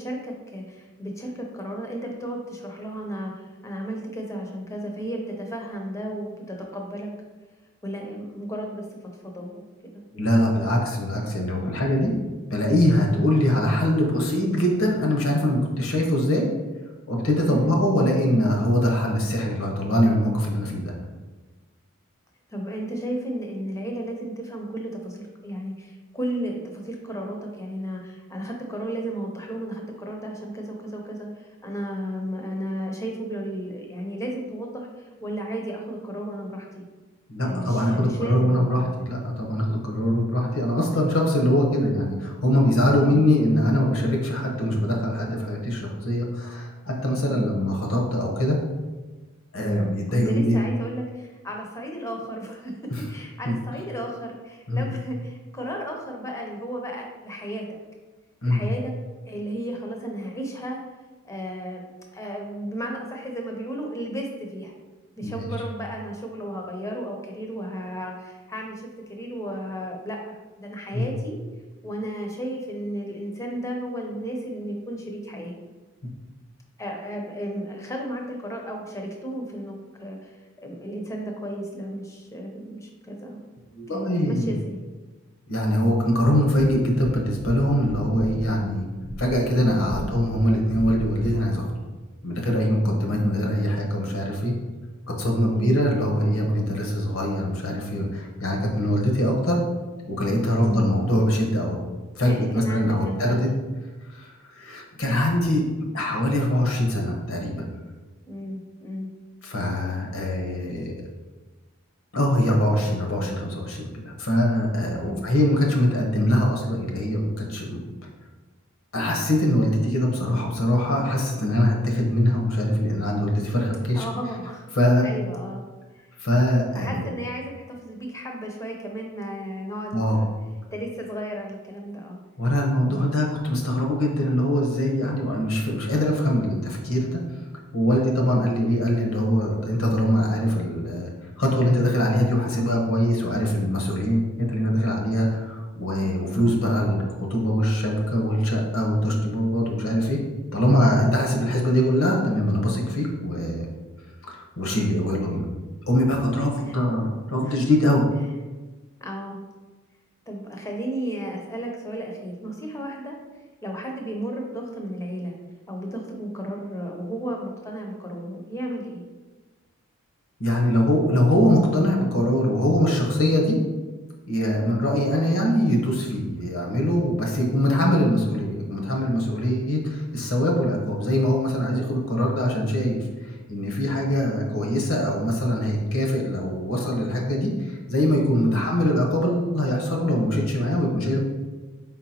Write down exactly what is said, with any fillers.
بتشاركك بتشاركك قرارها، أنت بتقعد تشرح لها أنا أنا عملت كذا عشان كذا، فهي بتتفهم ده وبتتقبّلك والّا مجرد بس فضفضة كده؟ لا، لأ بالعكس، بالعكس يعني لو الحاجة دي بالاقيها تقول لي على حل بسيط جدًا، أنا مش عارف أنا ما كنتش شايفه إزاي، وابتدي أطبّقه والاقي إن هو ده الحل السحري اللي هيطلّعني من الموقف اللي أنا فيه ده. طب أنت شايف إن إن العيلة لازم تفهم كل تفاصيل ق يعني كل تفاصيل قراراتك؟ يعني أنا أنا خدت قرار لازم أوضّح لهم أنا خدت القرار ده عشان كذا وكذا وكذا، أنا م أنا شايفه بال يعني لازم توضّح والّا عادي آخُد القرار وأنا براحتي؟ لأ يعني طبعًا مش آخُد مش القرار لازم وأنا أوضّح. براحتي، لأ طبعًا آخُد القرار وأنا براحتي، أنا أصلًا شخص اللي هو كده يعني، هُم بيزعلوا منّي إن أنا ما باشاركش حد ومش بادخّل حد في حياتي الشخصية، حتى مثلًا لمّا خطبت أو كده آآ كنت بيتضايقوا لسه منّي. عايزة أقول لك على الصعيد الآخر بقى على الصعيد الآخر إمم، لمّا قرار آخر بقى اللي هو بقى لحياتك، إمم، لحياتك اللي هي خلاص أنا هاعيشها آآ آآ بمعنى أصح زي ما بيقولوا لبست فيها، مش هو ماشي، مجرد بقى أنا شغل وهاغيّره أو career وه هاعمل shift career وه لأ، ده أنا إمم، حياتي وأنا شايف إن الإنسان ده هو المناسب إنه يكون شريك حياتي. إمم. آآ آمم آمم خدوا معاك القرار أو شاركتهم في إنّك آمم الإنسان ده كويس، لأ مش مش كذا، كانت ماشية والله إزاي؟ يعني هو كان قرار مفاجئ جدًا بالنسبة لهم، اللي هو إيه يعني فجأة كده أنا قعّدتهم هُم الاتنين والدي ووالدتي أنا عايز أخطب، من غير أي مقدمات، من غير أي حاجة ومش عارف إيه، كانت صدمة كبيرة اللي هو إيه يا ابني أنت لسه صغير مش عارف إيه، يعني كانت من والدتي أكتر، وك لقيتها رافضة الموضوع بشدة أو اتفاجئت كان مثلًا عندك أو كام سَنة؟ اتاخدت. كان عندي حوالي أربعة وعشرين سَنة تقريبًا، إمم، إمم. ف آآ آه هي أربعة وعشرين، أربعة وعشرين، خمسة وعشرين كده، ف آآ إمم. فهي ما كانش متقدم لها أصلًا، اللي هي ما كانتش أنا حسّيت إن والدتي كده بصراحة، بصراحة حَسِّت إن أنا هاتاخد منها ومش عارف إيه، لإن عندي والدتي فارخة الكِشّ، آه، ف أيوه آه. ف فحاسة آآ إن هي عايزة تحتفظ بيك حبّة شوية كمان آه، نقعد آه، أنت لسه صغير على الكلام ده آه. وأنا الموضوع ده كنت مستغربه جدًا، اللي هو إزاي يعني وأنا مش ف مش قادر أفهم التفكير ده، ووالدي طبعًا قال لي إيه، قال لي اللي هو أنت طالما عارف ال الخطوة اللي أنت داخل عليها دي وحاسبها كويس وعارف المسؤوليات اللي أنت داخل عليها و وفلوس بقى الخطوبة والشبكة والشقة والتشطيبات ومش عارف إيه، طالما أنت حاسب الحسبة دي كلّها تمام أنا باثق فيك و وشيل ويالّا بينا. أمي بقى كانت رافضة، رفض شديد أوي. آه. طب خلّيني أسألك سؤال أخير، نصيحة واحدة لو حد بيمُر بضغط من العيلة أو بضغط من قرار وهو مقتنع بقراره، يعمل إيه؟ يعني لو هو لو هو مقتنع بقراره وهو من الشخصية دي، ي من رأيي أنا يعني يدوس فيه، يعمله بس يكون متحمّل المسؤولية، يكون متحمّل مسؤولية الثواب والعقاب، زي ما هو مثلًا عايز ياخد القرار ده عشان شايف إن في حاجة كويسة أو مثلًا هيتكافئ لو وصل للحاجة دي، زي ما يكون متحمّل العقاب اللي هيحصل له لو ما مشيتش معاه ويكون شايل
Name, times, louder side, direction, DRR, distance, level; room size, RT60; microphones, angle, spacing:
voice 1, 0.0-7.1 7.8-8.8 9.2-9.7 9.9-10.0 17.4-17.8 22.5-36.6 37.4-38.9 43.0-43.2 47.2-47.4 49.5-57.7 58.5-58.9 59.3-60.8 61.3-61.8 62.1-64.7 65.2-71.4 71.8-75.5 76.8-83.4 83.9-84.8 90.0-90.1 95.5-95.7 100.6-100.8 102.2-103.5 108.3-109.1 115.0-115.3 123.9-124.7 125.0-125.6 126.7-130.3 130.7-132.2 132.8-133.1 138.3-138.5 146.2-146.4 156.7-156.8 157.4-157.6 159.0-159.4 160.3-163.2 163.6-165.3 165.7-169.0 174.6-174.8 188.4-188.6, right 1 dB, 15° left, 1 dB, 0.6 m, -34 dB
voice 2, 10.1-12.1 12.5-16.5 17.1-20.9 37.3-48.6 49.5-50.6 52.9-53.0 53.4-53.5 54.7-54.9 58.4-58.6 65.2-65.5 70.9-71.1 83.7-84.5 85.5-88.9 89.2-91.7 92.2-94.5 95.1-99.6 100.1-101.8 102.2-103.5 104.1-105.6 105.9-107.6 109.4-110.9 112.1-117.8 118.9-124.0 124.7-125.1 126.2-127.1 129.9-130.2 132.4-137.2 137.7-141.1 141.4-150.2 150.5-153.7 154.3-155.4 155.9-158.0 170.4-173.6 174.3-191.2, left 1 dB, 75° left, 0 dB, 0.9 m, -23 dB
sound 1, 86.5-91.5, equal, 30° right, 0.7 m, -36 dB
4.4 x 3.8 x 2.9 m, 1.2 s
head